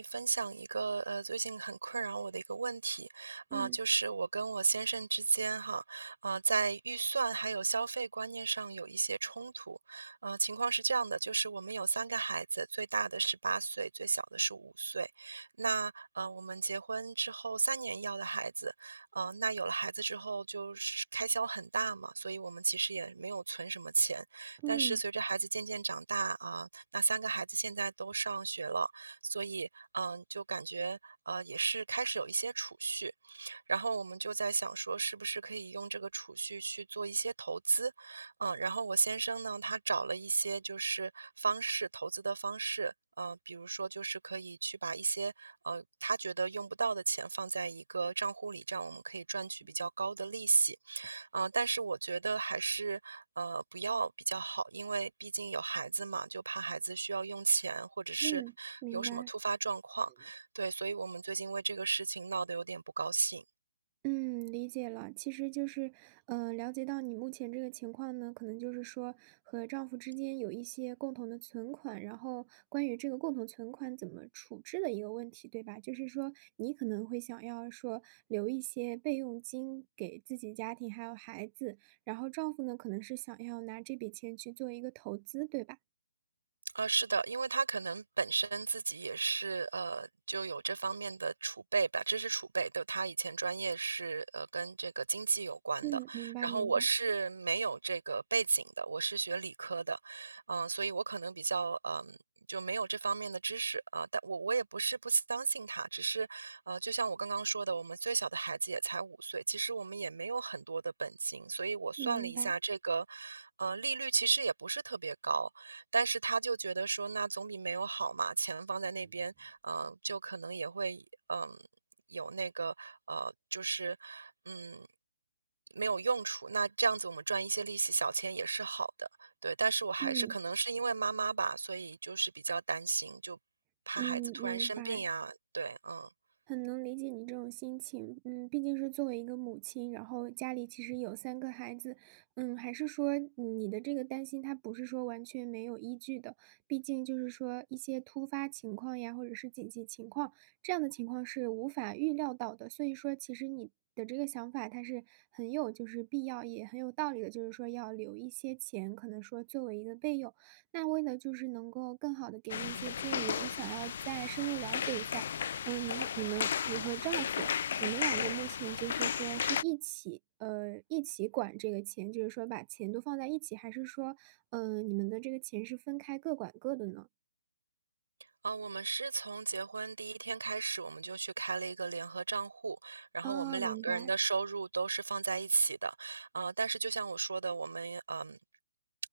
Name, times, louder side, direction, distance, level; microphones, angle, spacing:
voice 1, 0.0-63.4 86.7-102.2 102.5-121.6 122.1-124.9 125.7-133.4 133.9-136.1 178.4-188.4, right 4 dB, 60° right, 5.9 m, -35 dB
voice 2, 24.6-25.0 58.2-58.5 58.8-59.3 64.0-85.8 95.8-96.8 112.0-112.5 130.0-130.3 134.0-135.0 136.5-153.7 154.0-177.1 183.2-184.1, right 32 dB, 25° right, 1.3 m, -38 dB
sound 1, 162.5-169.6, left 8 dB, 45° left, 0.8 m, -34 dB
figure-of-eight pair, 135°, 0 cm